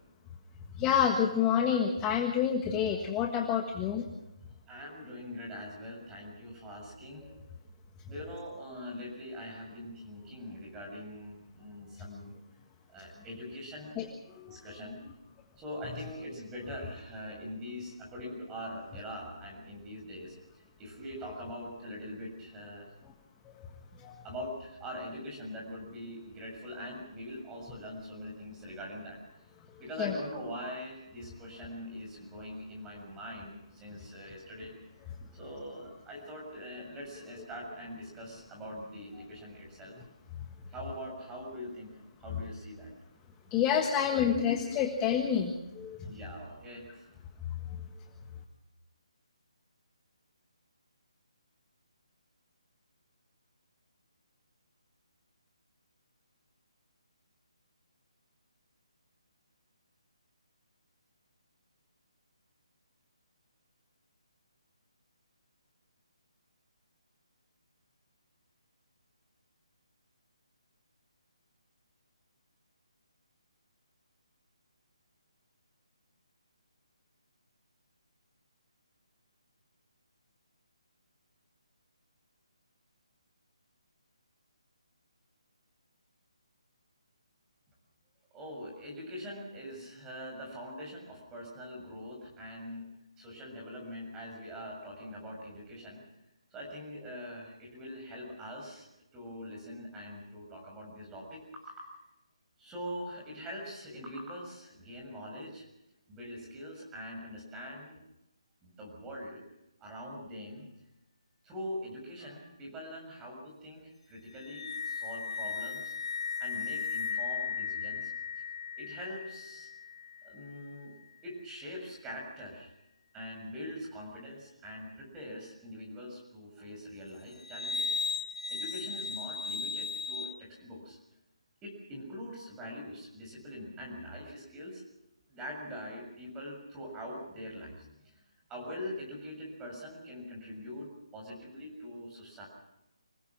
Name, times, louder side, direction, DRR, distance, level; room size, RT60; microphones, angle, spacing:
voice 1, 0.8-4.1 14.0-14.1 14.4-14.6 24.0-24.2 30.0-30.1 43.5-46.0, left 8 dB, 15° left, 3 dB, 1.5 m, -28 dB
voice 2, 4.7-7.3 8.1-12.4 12.9-14.0 14.5-15.0 15.6-22.9 24.2-29.2 29.8-34.7 35.3-40.0 40.7-42.9 46.1-47.1 88.3-92.9 93.2-96.0 96.5-101.9 102.6-105.7 106.1-108.0 108.6-109.4 109.8-110.7 111.4-115.9 116.4-118.1 118.4-118.5 118.7-119.7 120.2-120.9 121.2-122.7 123.1-127.9 128.5-131.0 131.6-134.8 135.3-138.2 138.5-142.5, equal, 15° right, 0 dB, 6.8 m, -43 dB
sound 1, 114.4-120.6 127.4-130.3, left 5 dB, 65° left, 2.0 m, -36 dB
25.5 x 19.5 x 6.2 m, 0.90 s
figure-of-eight pair, 155°, 3 cm